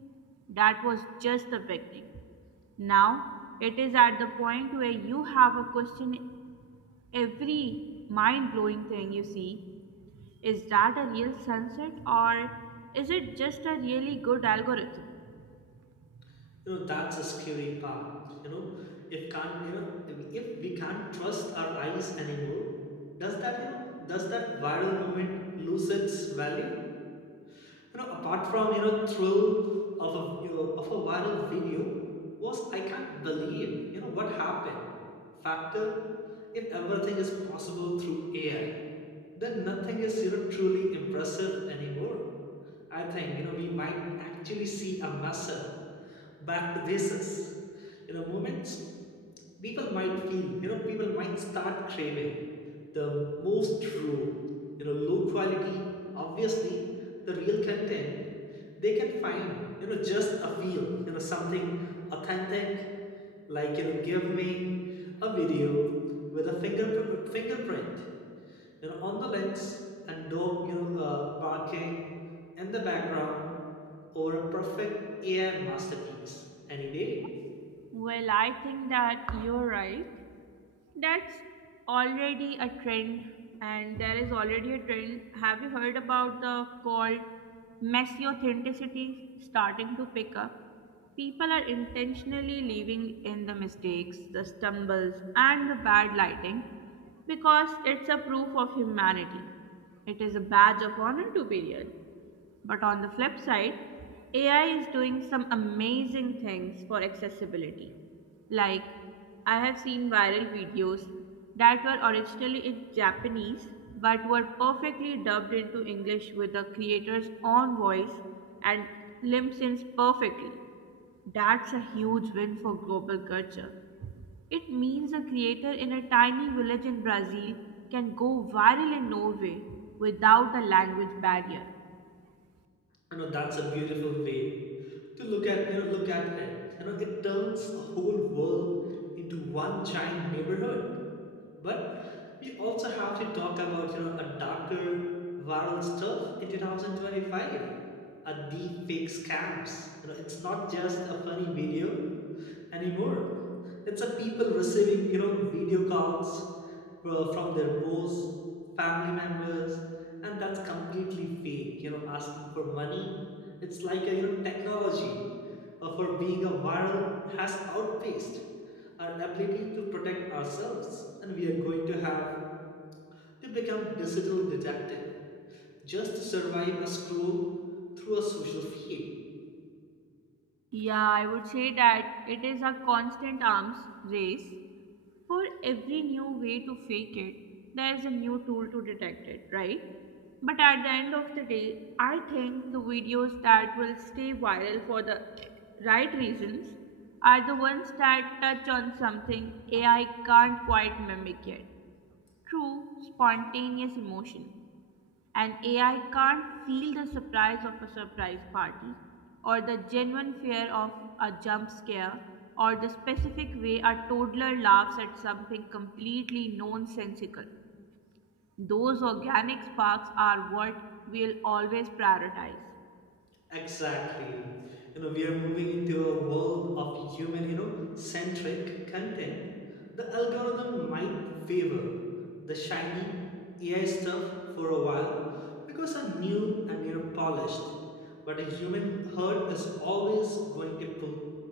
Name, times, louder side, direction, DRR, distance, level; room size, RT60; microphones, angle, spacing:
voice 1, 0.5-2.1 2.8-3.2 3.6-6.2 7.1-7.8 8.1-9.6 10.4-12.5 12.9-15.1 77.9-80.0 81.0-81.2 81.9-83.3 83.6-87.2 87.8-89.2 89.5-90.5 91.2-94.1 94.3-96.6 97.3-99.4 100.1-101.9 102.6-103.7 104.3-107.9 108.5-108.8 109.5-111.0 111.6-113.6 114.0-118.1 118.6-118.9 119.2-120.5 121.3-123.7 124.0-124.1 124.5-127.6 127.9-129.6 130.0-131.7 180.7-183.7 184.0-184.4 185.3-187.3 187.7-189.8 190.4-191.7 192.0-195.5 195.8-196.6 197.2-201.6 202.5-202.8 203.2-204.5 205.3-208.9 209.4-210.9 211.2-212.2 212.6-217.4 218.6-220.7 221.1-222.6, right 8 dB, 85° right, 14 dB, 0.4 m, -28 dB
voice 2, 16.7-18.0 18.4-22.6 23.1-26.7 27.5-29.6 30.0-31.9 32.4-34.8 35.4-35.9 36.5-38.7 39.4-42.2 42.9-45.6 46.1-47.5 47.8-48.8 49.6-52.3 52.9-54.3 54.8-55.8 56.1-56.8 57.3-58.2 58.8-62.8 63.5-64.6 64.9-65.9 66.3-67.9 68.8-69.8 70.1-72.0 72.6-73.4 74.1-74.9 75.2-76.4 76.7-77.2 133.1-134.5 135.2-136.5 136.8-138.7 139.2-140.8 141.6-145.0 145.4-147.6 148.2-151.9 152.4-153.2 153.9-156.4 157.0-158.2 158.8-159.8 160.2-163.1 163.8-165.2 165.8-168.3 169.0-172.3 173.4-175.0 175.5-177.4 178.0-179.0 223.5-227.7 228.0-229.4 229.9-231.1 231.5-231.9 232.4-233.1 233.6-234.3 234.6-237.6 238.3-241.2, left 1 dB, 45° left, -1 dB, 1.5 m, -32 dB
14.5 x 5.4 x 4.3 m, 2.2 s
head